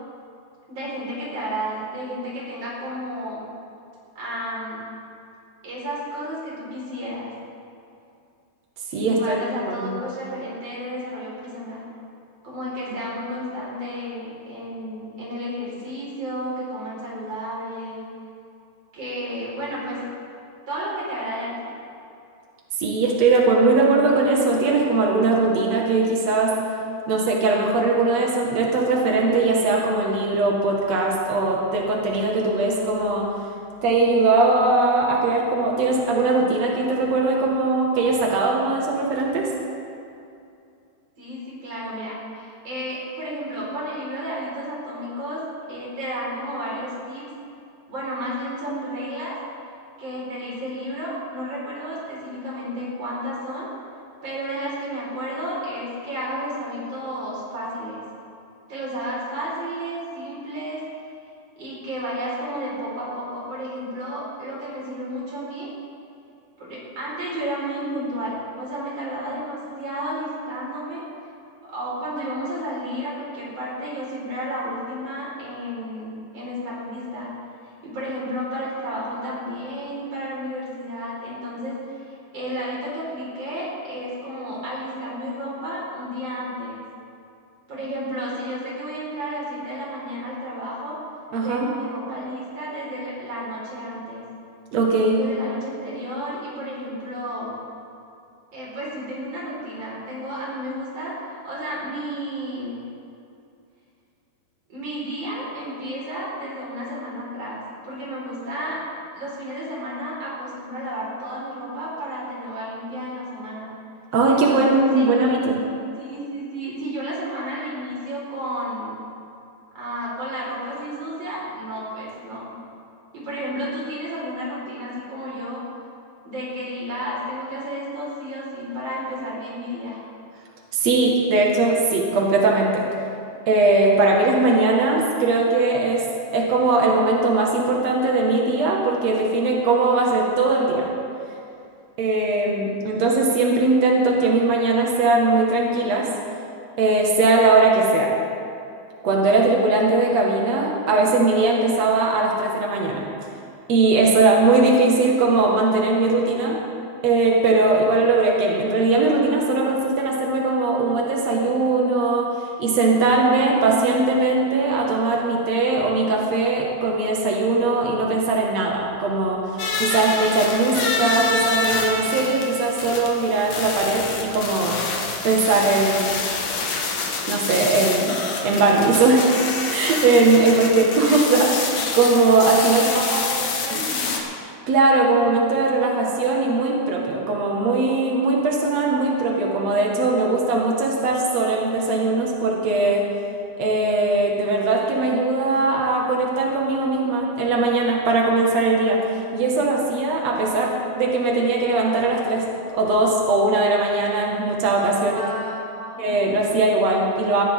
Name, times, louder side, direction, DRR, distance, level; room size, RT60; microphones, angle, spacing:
voice 1, 0.7-3.4 4.2-4.8 5.6-7.3 9.0-11.9 12.4-18.0 18.9-20.0 20.7-21.7 41.2-45.4 45.7-47.2 47.9-49.4 50.0-53.7 54.2-58.0 58.7-60.8 61.6-65.7 66.6-71.0 71.7-77.3 77.8-86.8 87.7-91.0 91.4-94.2 95.1-97.5 98.5-102.7 104.7-108.8 109.1-113.7 114.3-115.3 115.9-119.0 119.7-122.5 123.1-125.6 126.2-130.1 180.3-180.6 181.0-181.2 182.6-184.2 205.0-206.1, equal, 30° right, -6 dB, 5.3 m, -32 dB
voice 2, 8.9-10.0 12.9-13.0 22.8-26.6 27.1-33.3 33.8-39.5 91.3-91.7 94.7-95.2 114.1-115.6 130.7-132.9 133.5-136.1 136.3-140.9 142.0-146.1 146.8-148.1 149.0-153.1 153.7-156.6 157.0-169.5 169.8-174.8 175.2-176.2 177.3-183.3 183.7-183.8 184.7-193.1 193.6-202.5 202.7-205.2 206.0-207.4, right 3 dB, 80° right, -2 dB, 1.5 m, -20 dB
sound 1, 169.6-184.2, left 4 dB, 65° left, 2.2 m, -27 dB
20.5 x 14.5 x 3.7 m, 2.5 s
omnidirectional pair, 5.8 m